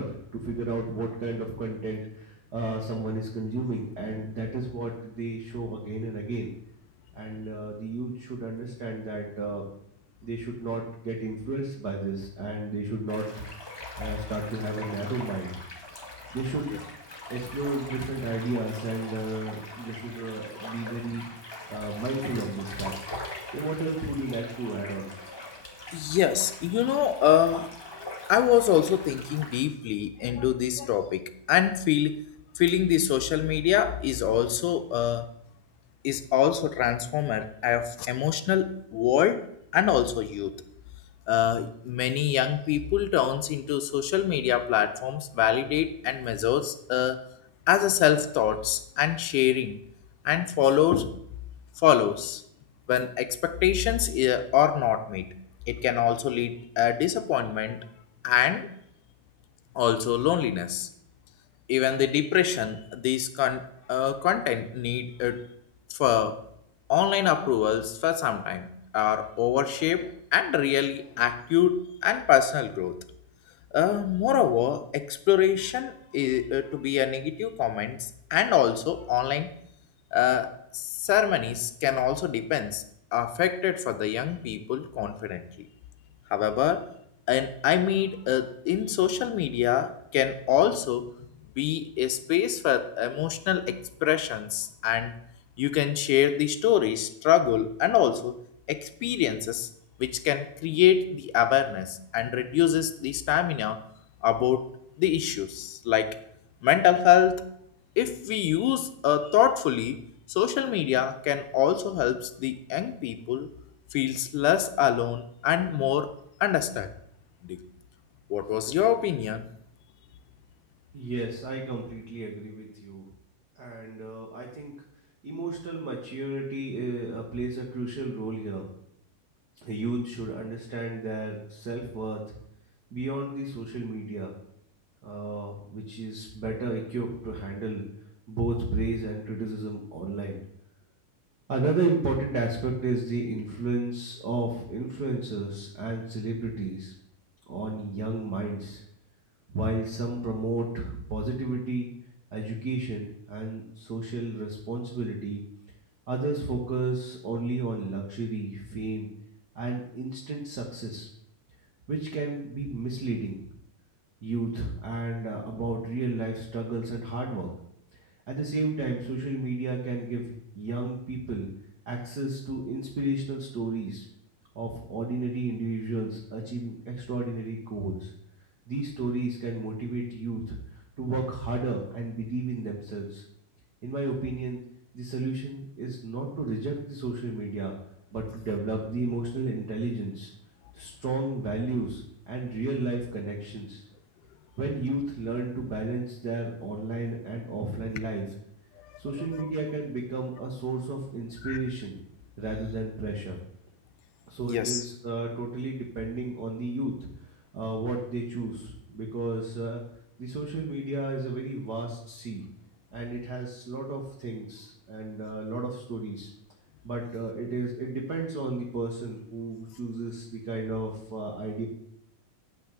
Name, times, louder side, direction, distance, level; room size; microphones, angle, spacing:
voice 1, 0.0-6.5 7.1-9.6 10.2-13.7 13.9-15.6 16.3-16.8 17.3-21.2 21.7-23.2 23.5-25.1 120.9-123.0 123.6-124.7 125.2-128.7 129.6-132.3 132.9-134.3 135.0-137.8 138.3-140.4 141.5-146.9 147.5-148.8 149.5-151.9 152.3-155.4 156.1-159.1 159.5-161.1 161.9-163.4 164.2-167.5 168.3-171.5 171.9-174.0 174.5-178.1 178.7-180.6 181.0-183.2 183.8-184.6 184.9-187.7 188.1-190.3 190.7-193.8 194.6-198.4 199.0-202.0 202.4-203.4 204.3-209.8 210.2-212.4 212.9-216.3 216.8-221.7, right 2 dB, 90° right, 0.8 m, -32 dB
sound 1, 13.1-29.6, left 1 dB, 20° left, 0.6 m, -42 dB
voice 2, 25.9-27.7 28.3-32.2 32.6-35.3 36.0-40.6 41.3-47.2 47.7-49.8 50.3-51.2 51.8-52.4 52.9-55.3 55.7-57.9 58.2-58.7 59.8-60.9 61.7-63.6 63.9-65.5 65.9-66.4 66.9-72.9 73.7-78.0 78.3-79.5 80.1-82.8 83.1-85.7 86.3-86.9 87.3-91.1 91.6-95.2 95.6-98.4 98.7-99.7 100.0-103.8 104.2-104.7 105.0-106.2 106.6-107.5 108.0-113.5 113.9-116.1 116.4-116.9 117.4-117.6 118.3-119.5 198.8-198.9 199.3-199.5 201.4-201.6 204.5-204.8, left 12 dB, 80° left, 2.0 m, -25 dB
8.8 x 5.9 x 6.8 m
omnidirectional pair, 3.7 m